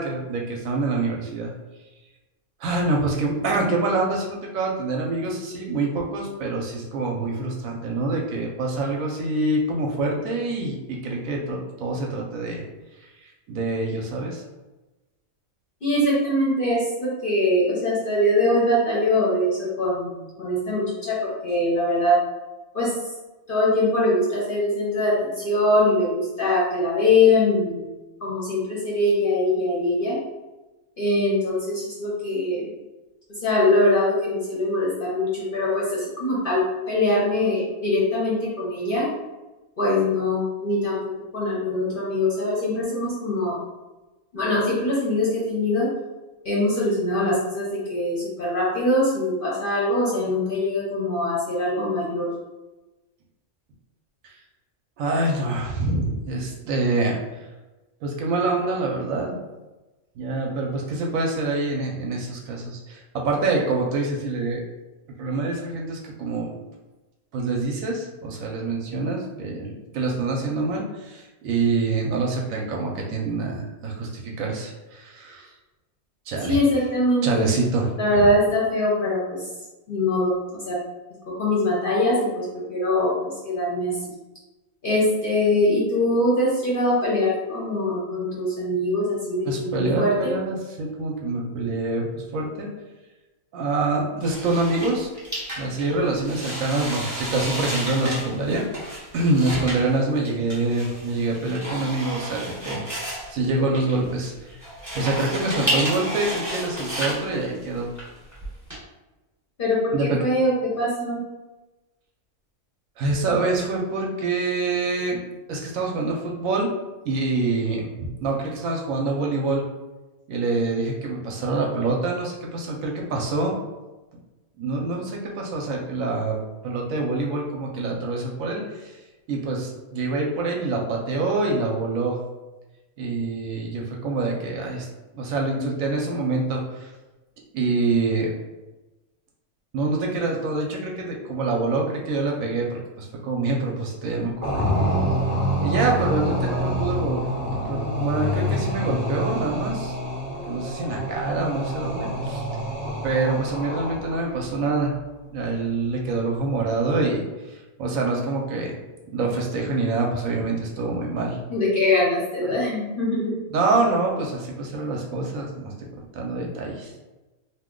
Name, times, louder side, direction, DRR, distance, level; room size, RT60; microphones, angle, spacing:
voice 1, 0.0-1.5 2.6-12.6 13.5-14.4 55.0-57.2 58.0-59.4 60.2-64.6 65.2-66.6 67.3-75.5 76.3-76.6 77.2-77.9 89.4-92.1 92.3-92.7 93.5-95.1 95.6-98.6 99.1-103.0 103.3-104.3 104.9-107.9 109.9-110.2 113.0-115.2 115.5-116.7 117.0-119.6 120.3-123.6 124.6-126.4 126.6-128.9 129.3-132.2 133.0-134.9 135.1-136.9 137.5-138.3 139.7-144.6 145.6-149.9 150.5-152.5 153.0-154.9 155.3-157.2 157.5-158.7 159.1-161.4 163.5-165.7 166.1-166.9, right 3 dB, 75° right, 0 dB, 0.9 m, -26 dB
voice 2, 15.8-22.2 22.7-22.9 23.5-27.9 28.2-30.2 31.0-32.7 33.4-36.6 36.9-39.1 39.8-43.6 44.3-45.9 46.4-52.3 76.4-77.5 78.0-79.5 79.9-80.8 81.3-83.9 84.8-90.3 109.6-111.2 161.5-163.3, left 1 dB, 50° left, -6 dB, 0.6 m, -22 dB
sound 1, 94.2-108.8, equal, 15° right, 1.1 m, -32 dB
sound 2, 144.4-154.3, equal, 45° right, 0.7 m, -26 dB
2.7 x 2.2 x 3.6 m, 1.1 s
omnidirectional pair, 1.5 m